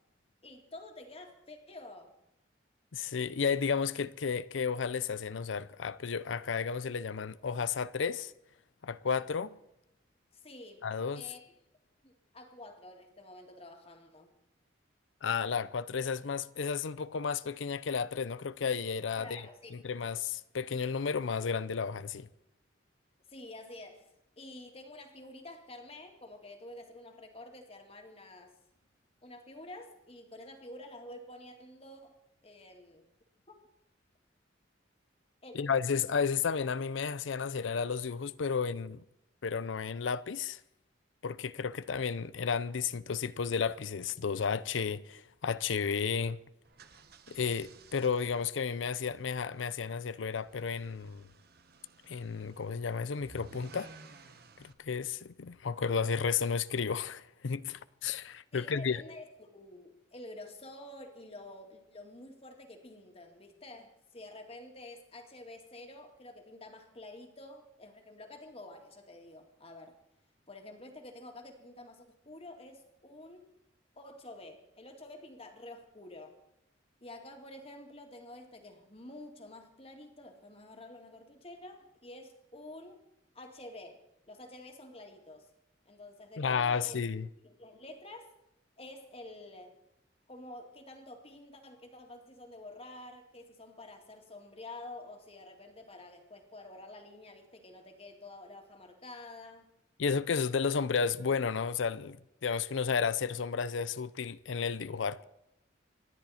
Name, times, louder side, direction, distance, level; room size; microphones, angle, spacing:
voice 1, 0.4-2.1 10.3-10.8 11.1-11.4 12.0-14.3 19.2-19.7 23.3-28.5 29.2-33.1 33.5-33.6 35.4-35.7 58.5-69.9 70.5-73.5 74.0-76.4 77.0-83.0 83.3-84.0 84.3-85.5 85.9-87.0 87.4-88.3 88.8-89.7 90.3-99.7, left 2 dB, 30° left, 2.2 m, -49 dB
voice 2, 2.9-8.3 8.8-9.6 10.8-11.2 15.2-19.5 19.7-22.3 35.5-39.0 39.4-40.6 41.2-46.4 47.3-51.3 52.1-53.9 54.6-59.0 86.4-87.3 100.0-105.2, left 6 dB, 85° left, 0.6 m, -32 dB
sound 1, 46.6-54.7, right 3 dB, 55° right, 1.2 m, -56 dB
26.5 x 11.0 x 4.3 m
head